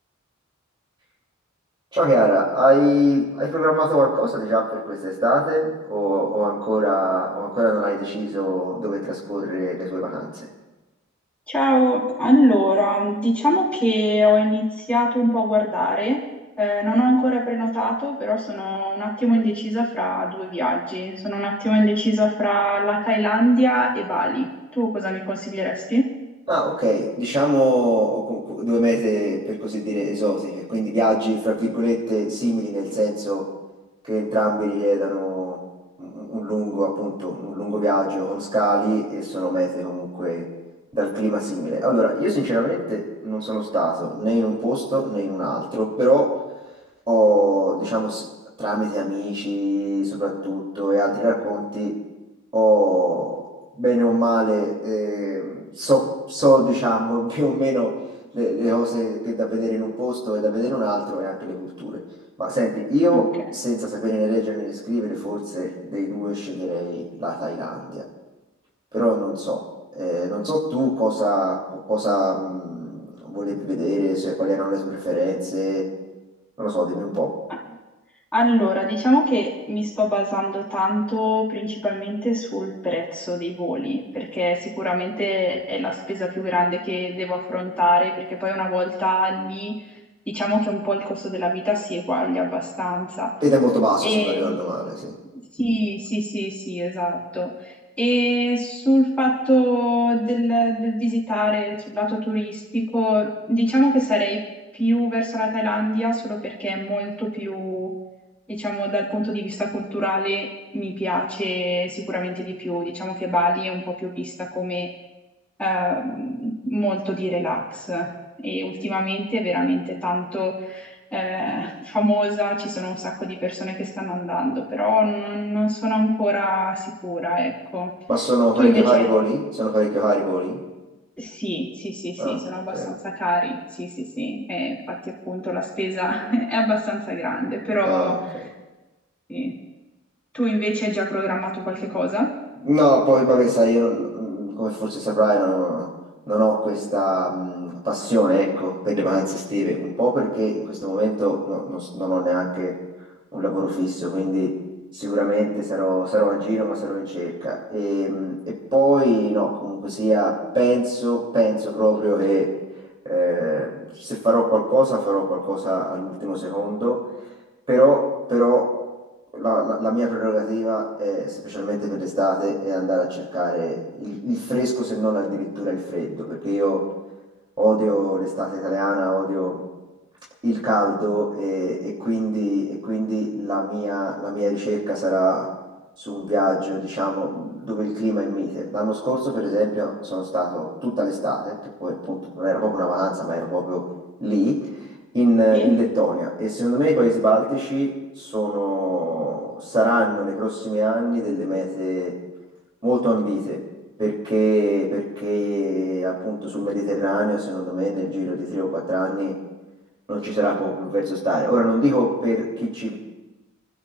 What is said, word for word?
Ciao Chiara, hai, hai programmato qualcosa già per quest'estate o, o ancora, o ancora non hai deciso dove trascorrere le tue vacanze? Ciao, allora, diciamo che ho iniziato un po' a guardare, eh, non ho ancora prenotato, però sono un attimo indecisa fra due viaggi, sono un attimo indecisa fra la Thailandia e Bali. Tu cosa mi consiglieresti? Ah, ok, diciamo cu- cu- due mete per così dire esotiche, quindi viaggi fra virgolette simili nel senso che entrambi richiedano un, un lungo, appunto, un lungo viaggio con scali e sono mete comunque dal clima simile. Allora, io sinceramente non sono stato né in un posto né in un altro, però ho, diciamo, s- tramite amici soprattutto e altri racconti, ho bene o male, eh, so, so, diciamo, più o meno le, le cose che da vedere in un posto e da vedere in un altro e anche le culture. Ma senti, Ok. io senza sapere né leggere né scrivere, forse dei due sceglierei la Thailandia, però non so. Eh, non so tu cosa, cosa mh, volevi vedere, se quali erano le tue preferenze, non lo so, dimmi un po'. Allora, diciamo che mi sto basando tanto principalmente sul prezzo dei voli, perché sicuramente è la spesa più grande che devo affrontare, perché poi una volta lì diciamo che un po' il costo della vita si eguaglia abbastanza. Ed è molto basso se non E ricordo male, sì. sì, sì, sì, sì, esatto. E sul fatto del, del visitare sul lato turistico, diciamo che sarei più verso la Thailandia solo perché è molto più, diciamo, dal punto di vista culturale mi piace sicuramente di più. Diciamo che Bali è un po' più vista come ehm, molto di relax e ultimamente è veramente tanto eh, famosa, ci sono un sacco di persone che stanno andando, però non, non sono ancora sicura, ecco. Ma sono Tu parecchio cari i invece voli? Sono parecchio cari i voli? sì, sì, sì, sì, Ah, sono ok. abbastanza cari, sì, sì, sì, e infatti appunto la spesa è abbastanza grande, Ah, però ok. sì. Tu invece hai già programmato qualche cosa? No, poi vabbè, sai, io non- mm, come forse saprai, non, non ho questa mh, passione, ecco, per le vacanze estive, un po' perché in questo momento no- non, s- non ho neanche un lavoro fisso, quindi sicuramente sarò, sarò a giro, ma sarò in cerca. E, mh, e poi, no, comunque sia, penso, penso proprio che eh, se farò qualcosa, farò qualcosa all'ultimo secondo, però, però la, la- la mia prerogativa, è, specialmente per l'estate, è andare a cercare il, il fresco, se non addirittura il freddo, perché io odio l'estate italiana, odio il caldo e, e quindi, e quindi la mia, la mia ricerca sarà su un viaggio, diciamo, dove il clima è mite. L'anno scorso, per esempio, sono stato tutta l'estate, che poi appunto non era proprio una vacanza, ma ero proprio lì in, in Sì? Lettonia e secondo me i paesi baltici sono, saranno nei prossimi anni delle mete molto ambite perché, perché appunto sul Mediterraneo secondo me nel giro di tre o quattro anni non ci sarà proprio verso stare. Ora non dico per chi ci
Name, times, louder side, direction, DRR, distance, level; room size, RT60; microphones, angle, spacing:
voice 1, 1.9-10.3 26.5-33.4 34.1-35.6 36.0-40.4 40.9-46.3 47.1-48.2 48.6-51.9 52.5-53.4 53.7-57.9 58.3-62.0 62.4-63.3 63.5-68.0 68.9-69.6 69.9-75.8 76.6-77.3 93.4-95.1 128.1-130.6 132.2-132.4 132.7-132.9 137.8-138.2 142.6-145.9 146.3-152.7 153.3-154.5 154.9-158.3 158.7-162.4 163.0-167.0 167.7-168.0 168.3-168.6 169.3-176.8 177.6-179.6 180.4-185.5 186.0-193.8 194.2-194.6 195.1-202.1 202.8-203.6 204.0-209.3 210.1-212.9, right 1 dB, 25° right, -4 dB, 3.2 m, -22 dB
voice 2, 11.5-16.2 16.6-26.1 63.1-63.2 78.3-89.8 90.3-93.3 94.0-94.5 95.6-104.4 104.7-107.9 108.5-110.5 110.7-114.9 115.6-118.1 118.4-127.9 128.6-129.1 131.2-138.2 139.3-139.5 140.3-142.3 195.5-195.7, equal, 5° left, -4 dB, 4.7 m, -23 dB
30.0 x 15.5 x 2.6 m, 1.1 s
head